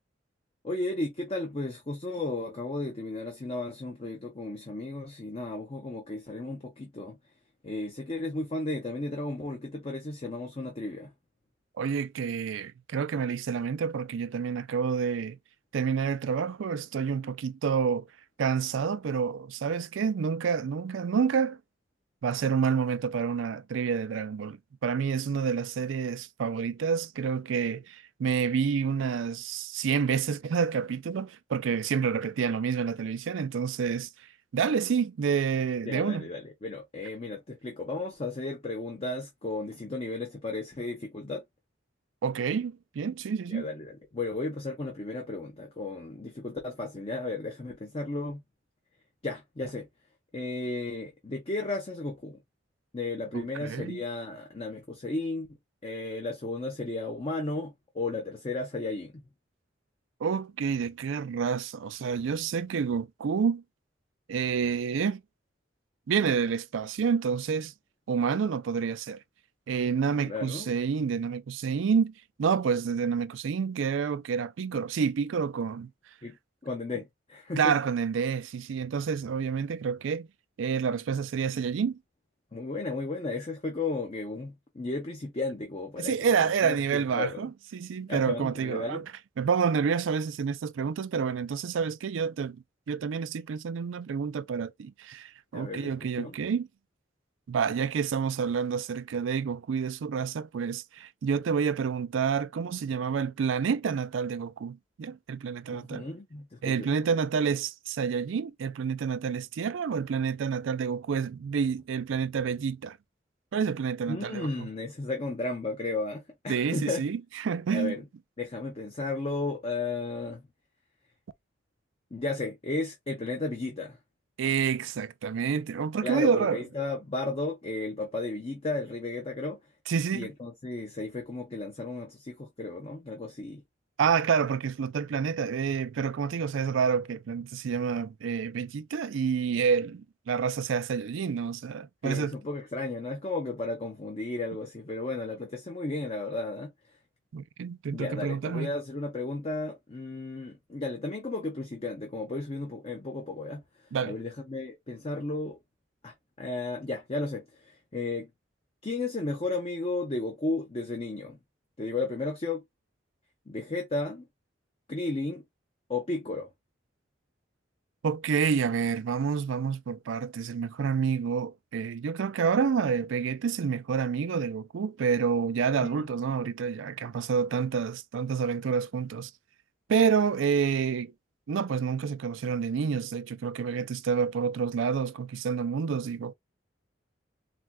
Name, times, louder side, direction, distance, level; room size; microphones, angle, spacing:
voice 1, 0.6-7.2 7.6-11.1 35.8-41.4 43.5-48.4 49.2-49.9 50.3-52.4 52.9-55.5 55.8-59.2 70.2-70.7 76.2-76.4 76.6-77.8 82.5-86.2 86.6-87.4 88.1-89.0 95.5-96.4 105.7-106.9 114.1-117.0 117.7-118.0 118.4-120.5 122.1-124.0 126.0-129.6 130.1-133.6 142.0-146.7 147.9-153.6 154.1-155.6 156.0-158.3 158.8-161.4 161.8-162.6 163.5-164.3 164.9-165.4 165.9-166.5 175.8-176.0, left 2 dB, 30° left, 0.7 m, -34 dB
voice 2, 11.8-15.4 15.7-18.1 18.4-21.6 22.2-34.1 34.5-36.3 42.2-43.6 53.3-54.0 60.2-63.6 64.3-65.2 66.1-67.7 68.1-69.2 69.7-72.1 72.4-75.9 77.6-80.3 80.6-82.0 86.0-89.1 89.4-96.7 97.5-106.1 106.6-113.0 113.5-114.7 116.5-118.0 124.4-126.6 129.9-130.3 134.0-142.3 147.3-148.7 153.9-154.2 168.0-179.3 179.9-181.1 181.5-186.3, right 6 dB, 90° right, 0.4 m, -28 dB
4.2 x 2.2 x 2.2 m
head